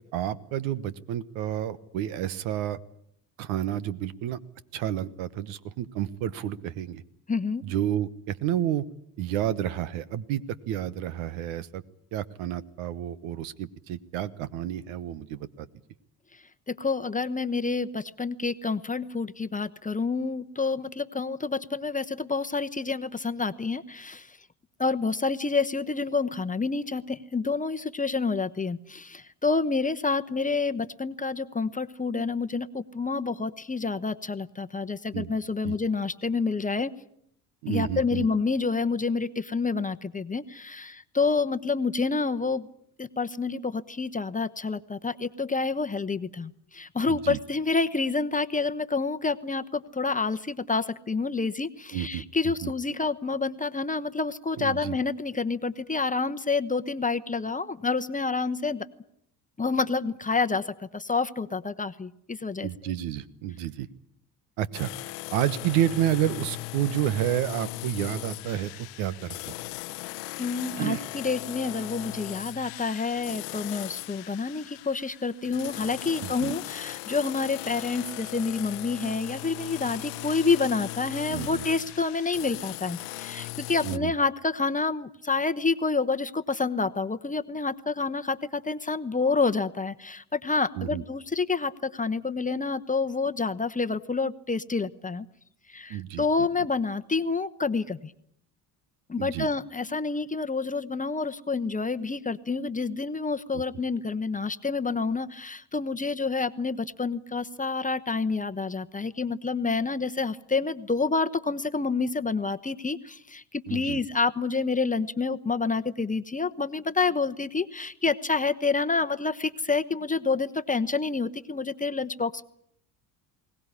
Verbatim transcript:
आपका जो बचपन का कोई ऐसा खाना जो बिल्कुल ना अच्छा लगता था जिसको हम कंफर्ट फूड कहेंगे, हुँ, हुँ। जो कहते हैं ना वो याद रहा है, अभी तक याद रहा है, ऐसा क्या खाना था वो और उसके पीछे क्या कहानी है वो मुझे बता दीजिए? देखो, अगर मैं मेरे बचपन के कम्फर्ट फूड की बात करूँ, तो मतलब कहूँ तो बचपन में वैसे तो बहुत सारी चीज़ें हमें पसंद आती हैं और बहुत सारी चीज़ें ऐसी होती हैं जिनको हम खाना भी नहीं चाहते, दोनों ही सिचुएशन हो जाती है। तो मेरे साथ मेरे बचपन का जो कम्फर्ट फूड है ना, मुझे ना उपमा बहुत ही ज़्यादा अच्छा लगता था। जैसे अगर मैं सुबह जी। मुझे नाश्ते में मिल जाए हम्म, या फिर मेरी हम्म, मम्मी जो है मुझे मेरे टिफ़िन में बना के दे दें, तो मतलब मुझे ना वो पर्सनली बहुत ही ज़्यादा अच्छा लगता था। एक तो क्या है वो हेल्दी भी था और ऊपर जी। से मेरा एक रीज़न था कि अगर मैं कहूँ कि अपने आप को थोड़ा आलसी बता सकती हूँ, लेज़ी, हम्म, हम्म, कि जो हम्म, सूजी का उपमा बनता था ना, मतलब उसको हम्म, ज़्यादा जी। मेहनत नहीं करनी पड़ती थी। आराम से दो तीन बाइट लगाओ और उसमें आराम से द वो मतलब खाया जा सकता था, सॉफ्ट होता था काफ़ी, इस वजह से। जी, जी, जी, जी, जी। अच्छा, आज की डेट में अगर उसको जो है आपको याद आता है तो क्या करते हैं? उम, आज की डेट में अगर वो मुझे याद आता है, तो मैं उसको बनाने की कोशिश करती हूँ। हालाँकि कहूँ, जो हमारे पेरेंट्स जैसे मेरी मम्मी हैं या फिर मेरी दादी कोई भी बनाता है, वो टेस्ट तो हमें नहीं मिल पाता है। क्योंकि अपने हम्म, हाथ का खाना शायद ही कोई होगा जिसको पसंद आता होगा, क्योंकि अपने हाथ का खाना खाते-खाते इंसान बोर हो जाता है। बट हाँ, अगर हम्म, दूसरे के हाथ का खाने को मिले ना, तो वो ज़्यादा फ्लेवरफुल और टेस्टी लगता है। जी, जी, तो मैं जी, बनाती हूँ कभी-कभी। बट जी, अ, ऐसा नहीं है कि मैं रोज़-रोज़ बनाऊँ और उसको एन्जॉय भी करती हूँ कि जिस दिन भी मैं उसको अगर अपने घर में नाश्ते में बनाऊँ ना, तो मुझे जो है अपने बचपन का सारा टाइम याद आ जाता है कि मतलब मैं ना जैसे हफ़्ते में दो बार तो कम से कम मम्मी से बनवाती थी कि जी, प्लीज़ आप मुझे मेरे लंच में उपमा बना के दे दीजिए। और मम्मी पता है बोलती थी कि अच्छा है तेरा ना, मतलब फ़िक्स है कि मुझे दो दिन तो टेंशन ही नहीं होती कि मुझे तेरे लंच बॉक्स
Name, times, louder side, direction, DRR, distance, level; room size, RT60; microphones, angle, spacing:
voice 1, 0.1-2.8 3.4-4.4 4.7-7.0 7.6-8.8 9.2-11.8 12.1-15.7 35.1-35.3 35.6-35.8 37.6-38.3 47.1-47.4 51.9-52.7 54.6-55.0 62.6-63.9 64.6-64.9 65.3-69.5 70.7-71.0 76.2-76.5 81.3-81.6 83.8-84.1 90.8-91.0 95.9-96.5 99.2-99.5 103.5-103.6 113.7-114.0, right 11 dB, 70° right, 15 dB, 1.3 m, -30 dB
voice 2, 7.3-7.6 16.7-24.4 24.8-36.9 37.7-42.7 43.0-58.9 59.6-62.7 70.4-95.3 95.7-98.1 99.1-122.4, left 4 dB, 15° left, 10 dB, 1.0 m, -28 dB
sound 1, 64.7-84.0, left 22 dB, 75° left, 0.9 m, -38 dB
21.5 x 18.5 x 9.8 m, 0.73 s
hypercardioid pair, 65°, 50 cm